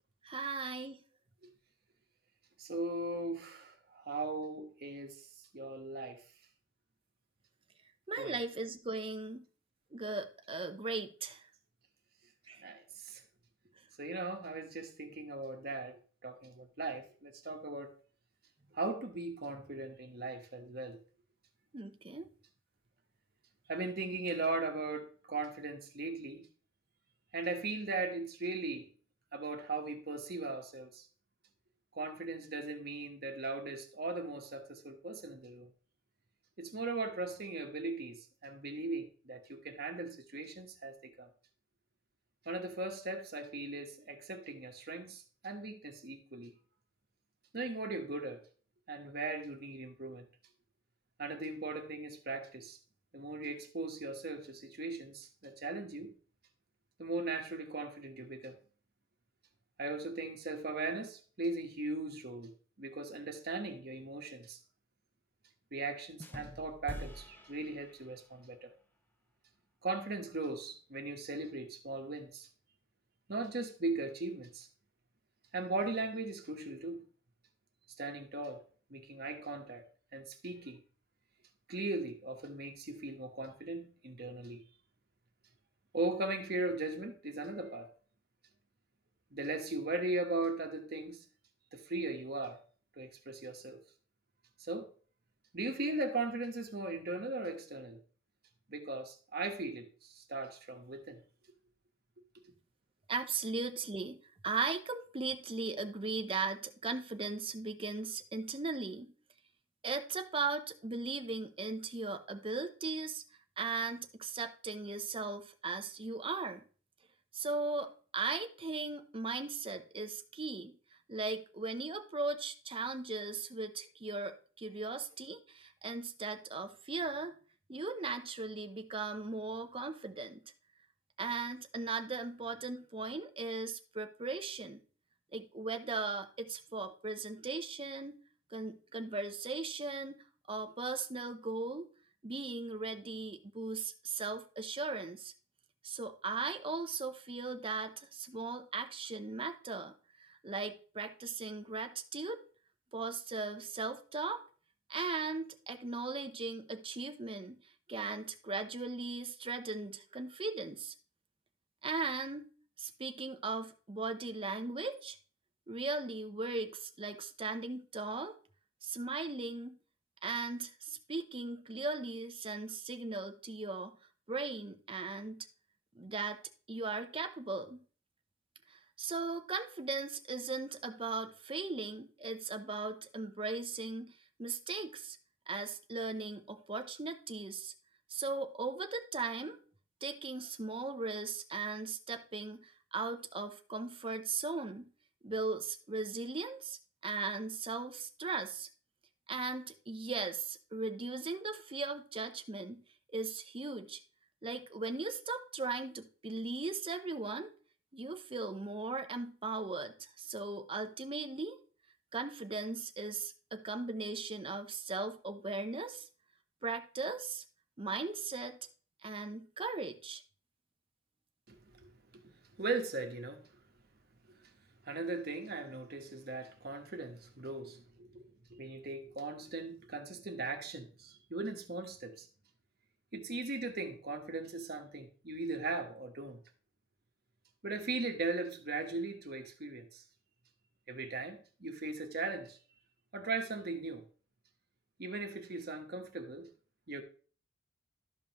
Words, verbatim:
Hi. So, how is your life My going? life is going g- uh, great. Nice. So, you know, I was just thinking about that, talking about life. Let's talk about how to be confident in life as well. Okay. I've been thinking a lot about confidence lately, and I feel that it's really about how we perceive ourselves. Confidence doesn't mean the loudest or the most successful person in the room. It's more about trusting your abilities and believing that you can handle situations as they come. One of the first steps I feel is accepting your strengths and weakness equally, knowing what you're good at and where you need improvement. Another important thing is practice. The more you expose yourself to situations that challenge you, the more naturally confident you become. I also think self awareness plays a huge role because understanding your emotions, reactions, and thought patterns really helps you respond better. Confidence grows when you celebrate small wins, not just big achievements. And body language is crucial too. Standing tall, making eye contact, and speaking clearly often makes you feel more confident internally. Overcoming fear of judgment is another part. The less you worry about other things, the freer you are to express yourself. So, do you feel that confidence is more internal or external? Because I feel it starts from within. Absolutely. I completely agree that confidence begins internally. It's about believing into your abilities and accepting yourself as you are. So I think mindset is key. Like when you approach challenges with your curiosity instead of fear, you naturally become more confident. And another important point is preparation. Like whether it's for presentation, con- conversation, or personal goal, being ready boosts self assurance. So I also feel that small action matter, like practicing gratitude, positive self talk, and acknowledging achievement can gradually strengthen confidence. And speaking of body language, really works like standing tall, smiling, and speaking clearly sends signal to your brain and that you are capable. So confidence isn't about failing, it's about embracing mistakes as learning opportunities. So over the time, taking small risks and stepping out of comfort zone builds resilience and self-trust. And yes, reducing the fear of judgment is huge. Like when you stop trying to please everyone, you feel more empowered. So ultimately, confidence is a combination of self awareness, practice, mindset, and courage. Well said, you know. Another thing I have noticed is that confidence grows when you take constant, consistent actions, even in small steps. It's easy to think confidence is something you either have or don't, but I feel it develops gradually through experience. Every time you face a challenge or try something new, even if it feels uncomfortable, your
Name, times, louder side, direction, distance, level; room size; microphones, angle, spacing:
voice 1, 0.2-1.0 8.1-9.4 9.9-11.5 12.5-12.6 21.7-22.3 103.1-104.2 104.4-109.1 109.8-113.2 113.6-116.6 117.3-120.7 121.1-127.4 127.7-130.4 131.2-134.8 135.3-138.2 138.5-141.9 142.2-145.3 145.8-149.9 150.2-152.4 152.9-154.4 154.9-157.6 157.9-160.9 161.8-162.5 162.8-165.2 165.7-168.4 168.8-169.8 170.2-173.9 174.3-175.5 175.9-176.4 176.7-177.8 178.7-184.1 184.4-185.2 185.5-187.7 188.1-189.6 190.0-194.9 195.2-198.7 199.3-202.8 203.1-204.0 204.4-207.5 207.9-211.6 212.1-216.1 216.6-217.4 217.8-218.6 219.0-220.2, right 3 dB, 30° right, 0.7 m, -38 dB
voice 2, 2.6-6.2 8.2-8.3 12.6-13.2 14.0-17.9 18.7-21.0 23.7-26.5 27.3-28.9 29.3-31.1 31.9-35.7 36.6-41.3 42.4-46.5 47.5-48.4 48.9-50.2 51.2-52.8 53.1-56.1 57.0-58.5 59.8-64.6 65.7-68.7 69.8-72.5 73.3-74.7 75.5-77.1 78.0-78.6 78.9-79.8 80.1-80.8 81.7-84.6 85.9-87.9 89.3-91.2 91.7-92.6 93.0-93.8 94.6-94.9 95.5-98.0 98.7-101.2 221.5-221.6 222.2-223.4 224.3-224.4 224.8-228.2 228.5-232.3 233.1-236.4 237.6-240.0 240.9-242.6 243.1-244.0 245.0-246.5 246.9-247.0, right 3 dB, 55° right, 1.3 m, -38 dB
sound 1, 66.2-68.4, equal, 10° left, 0.6 m, -47 dB
13.0 x 5.3 x 3.0 m
head